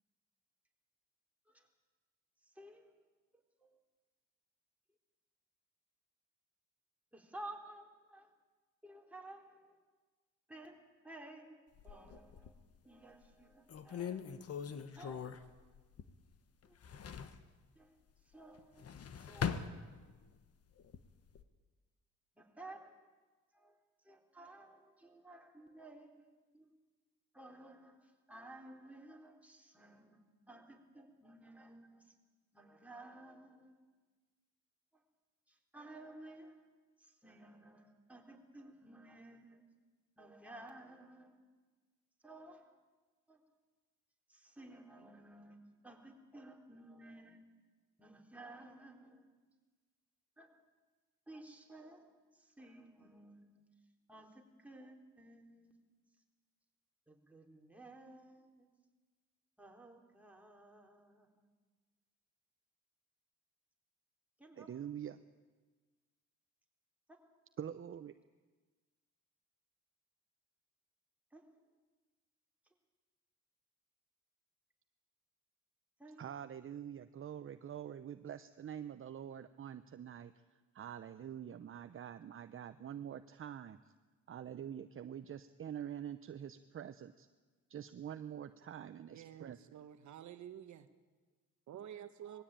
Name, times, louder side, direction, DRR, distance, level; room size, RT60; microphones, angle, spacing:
voice 1, 2.4-3.0 3.3-3.8 7.1-8.3 8.8-9.8 10.5-12.6 12.8-14.4 14.9-15.4 16.7-17.1 17.8-17.9 18.2-18.9 19.1-19.9 22.4-23.1 23.5-23.8 24.0-26.7 27.3-30.2 30.5-32.1 32.5-33.9 34.9-35.0 35.5-36.6 37.0-39.6 40.2-41.4 42.2-42.8 43.3-43.4 44.3-45.6 45.8-47.5 48.0-49.3 50.4-50.6 51.3-53.6 54.1-55.8 57.1-58.7 59.6-61.5 64.4-64.7 67.1-67.2 71.3-71.4 76.0-76.2, right 1 dB, 5° right, 0 dB, 3.8 m, -55 dB
sound 1, 11.8-12.7 13.2-13.3 13.7-16.3 16.6-17.5 18.6-20.4 20.8-21.4, left 7 dB, 55° left, 1.4 m, -42 dB
voice 2, 64.6-65.2 67.6-68.1 76.2-80.3 80.7-83.8 84.3-87.3 87.7-89.6, right 9 dB, 45° right, 11 dB, 0.8 m, -46 dB
voice 3, 89.1-90.8 91.7-92.4, right 10 dB, 70° right, 9 dB, 1.2 m, -50 dB
20.5 x 15.5 x 9.0 m, 1.3 s
cardioid pair, 90°, 30 cm